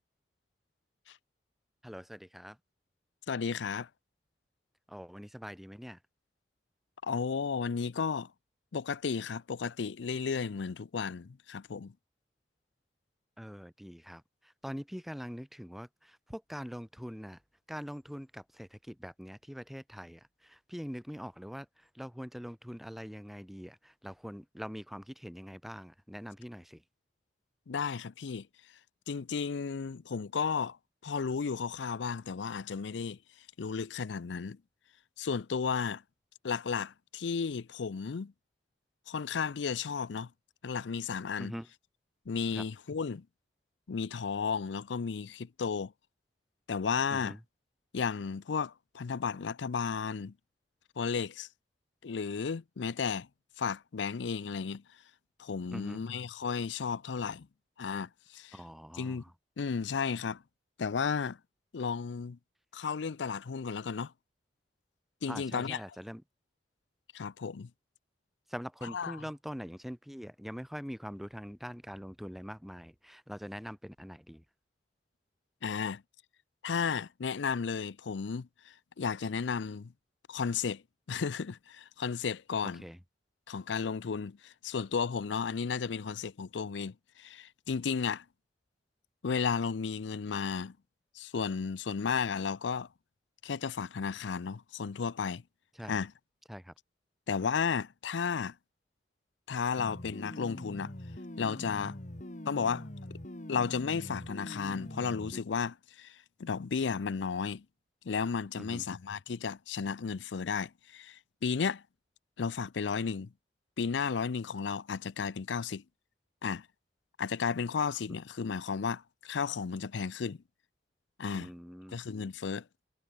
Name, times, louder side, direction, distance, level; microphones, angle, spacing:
voice 1, 1.8-2.6 4.9-6.0 13.4-17.4 17.7-26.8 41.4-41.7 42.5-42.6 47.1-47.4 55.7-56.1 58.5-59.3 65.3-66.2 68.5-74.4 82.6-83.0 95.8-96.0 96.5-96.7 108.6-108.9 118.1-118.2 121.3-122.0, equal, ahead, 1.9 m, -43 dB
voice 2, 3.3-3.9 7.0-8.3 8.7-11.9 27.7-28.5 29.1-30.8 31.0-33.2 33.6-34.6 35.2-36.0 36.4-38.3 39.1-40.3 40.6-41.5 42.3-43.2 43.9-45.9 46.7-47.3 47.9-50.3 51.0-51.5 52.0-53.3 53.6-54.8 55.4-57.5 57.8-58.5 59.0-59.2 59.6-60.4 60.8-61.4 61.7-62.4 62.7-64.1 65.2-65.8 67.1-67.7 68.9-69.2 75.6-76.0 76.6-79.9 80.3-80.8 81.1-82.8 83.5-88.2 89.2-90.8 91.1-92.9 93.4-95.4 95.9-96.1 97.3-98.6 99.5-100.9 101.4-102.0 102.5-102.9 103.5-107.6 108.0-111.8 112.4-113.3 113.8-115.8 116.4-116.7 117.2-120.4 121.2-121.5 121.9-122.7, left 5 dB, 85° left, 0.5 m, -33 dB
sound 1, 99.8-105.4, left 1 dB, 45° left, 1.7 m, -43 dB
head